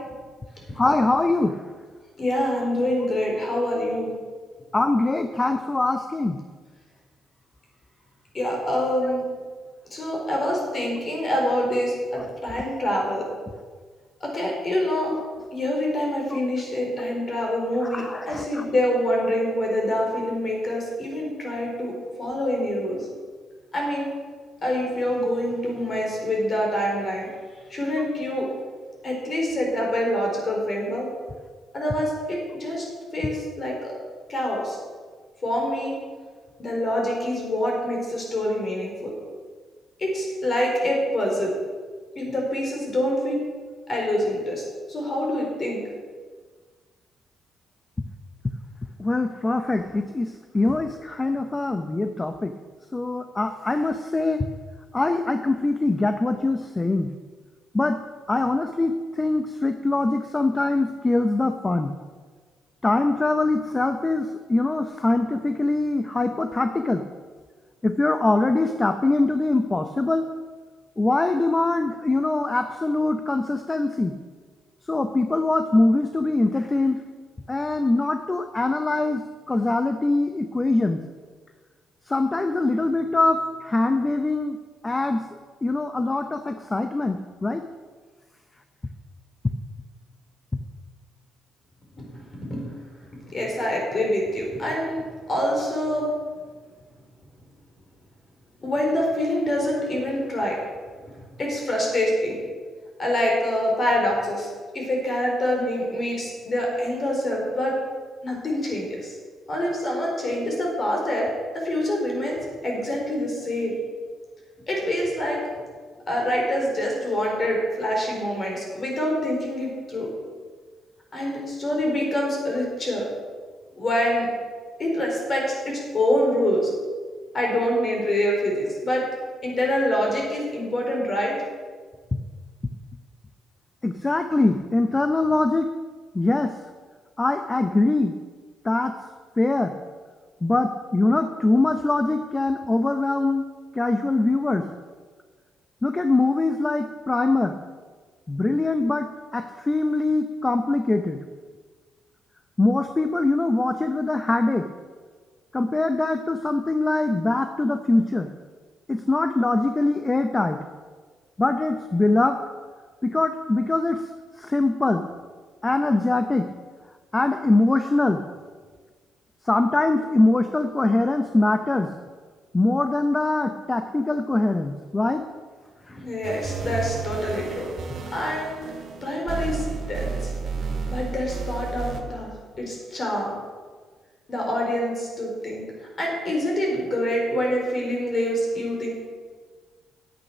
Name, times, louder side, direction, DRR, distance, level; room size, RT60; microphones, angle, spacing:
voice 1, 0.8-1.6 4.7-6.4 15.1-15.2 16.3-16.4 17.8-18.6 49.0-52.5 52.9-54.5 54.9-57.1 57.7-58.0 58.3-61.9 62.8-67.1 67.8-70.3 71.0-74.1 74.9-77.0 77.5-81.0 82.1-84.6 84.8-85.2 85.6-87.6 89.4-89.5 132.1-132.2 133.8-135.7 136.1-136.6 137.2-138.1 138.6-138.9 139.4-139.8 140.4-143.5 143.7-144.7 145.8-147.6 148.3-151.2 152.6-154.7 155.5-158.3 158.9-160.6 161.4-162.4 163.0-164.0 164.4-165.1 165.6-166.5 167.1-168.3 169.5-171.9 172.5-175.2 175.9-176.0, left 2 dB, 20° left, 8 dB, 0.6 m, -23 dB
voice 2, 2.2-4.1 8.3-9.2 9.9-13.2 14.2-15.1 15.5-21.9 22.2-23.1 23.7-24.1 24.6-27.3 27.7-28.5 29.0-31.1 31.7-32.9 33.1-33.9 34.3-34.8 35.4-36.0 36.6-39.1 40.0-41.5 42.1-43.4 43.9-45.8 92.0-92.6 93.3-96.1 98.6-100.6 101.4-102.4 103.0-107.7 108.2-109.2 109.5-111.3 111.5-113.7 114.7-115.4 116.1-120.1 121.1-123.0 123.8-124.3 124.8-126.7 127.3-129.0 129.4-131.3 175.9-177.7 178.1-178.7 179.0-180.3 180.9-183.3 184.3-185.6 186.0-189.0, left 1 dB, 40° left, -1 dB, 4.3 m, -25 dB
sound 1, 176.2-182.0, right 4 dB, 60° right, 1.9 m, -32 dB
11.0 x 8.4 x 6.2 m, 1.5 s
cardioid pair, 90°, 0 cm